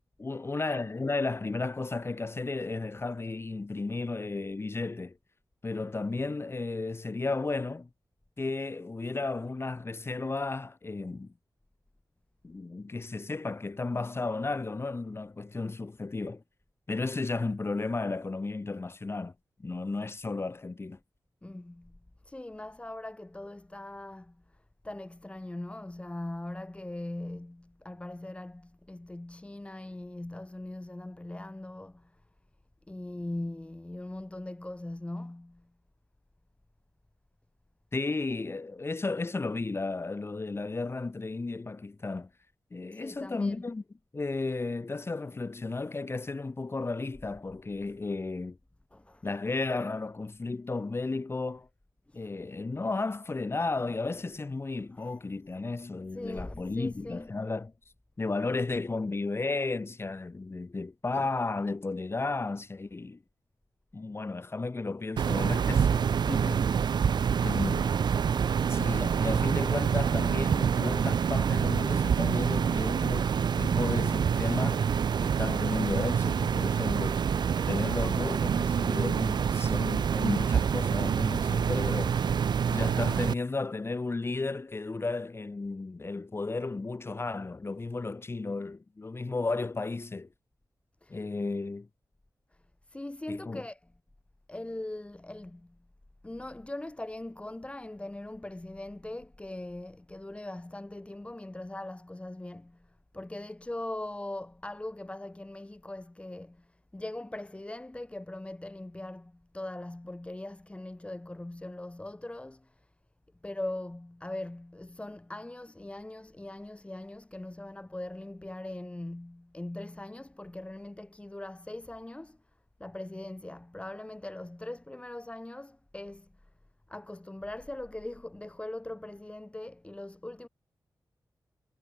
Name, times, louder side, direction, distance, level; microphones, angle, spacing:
voice 1, 0.2-5.2 5.6-7.9 8.4-11.3 12.4-16.4 16.9-19.3 19.6-21.0 37.9-42.3 42.7-43.8 44.1-48.6 49.2-51.7 52.1-57.7 58.2-63.2 63.9-66.0 67.4-67.9 68.7-74.9 75.2-77.2 77.7-82.3 82.7-90.3 91.1-91.9 93.3-93.6, left 3 dB, 35° left, 6.7 m, -33 dB
voice 2, 21.4-22.0 22.2-24.4 24.8-32.1 32.9-35.7 42.9-43.6 48.9-49.3 52.1-52.3 54.9-55.2 55.5-55.6 56.1-57.3 66.2-66.9 91.0-91.2 92.9-93.9 94.5-95.8 96.2-112.9 113.4-122.4 122.8-126.3 126.9-130.5, left 1 dB, 15° left, 7.8 m, -41 dB
room tone medium quiet Pablo's condo, 65.2-83.3, right 7 dB, 80° right, 1.3 m, -26 dB
wide cardioid pair, 95°, 7 cm